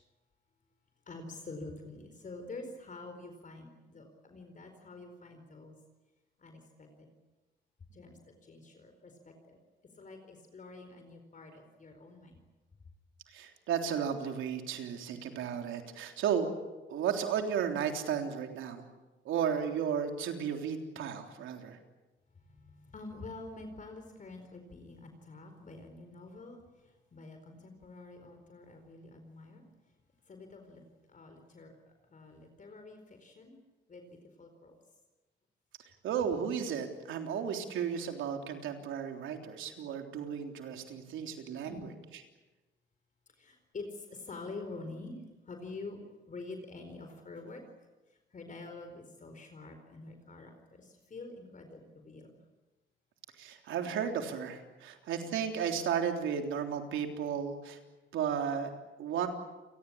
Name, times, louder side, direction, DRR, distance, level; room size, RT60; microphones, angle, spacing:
voice 1, 1.1-5.7 6.4-7.1 7.9-9.6 9.9-12.4 22.4-29.6 30.3-30.8 31.1-31.7 32.1-33.6 33.9-34.8 41.7-41.9 43.4-46.0 46.3-47.6 48.1-52.4, left 3 dB, 40° left, 5 dB, 4.4 m, -47 dB
voice 2, 13.3-16.5 16.9-18.9 19.3-21.8 36.0-41.9 53.4-57.8 58.1-58.7 59.0-59.3, right 7 dB, 85° right, 4 dB, 3.6 m, -34 dB
28.5 x 19.5 x 8.7 m, 1.1 s
cardioid pair, 90°, 20 cm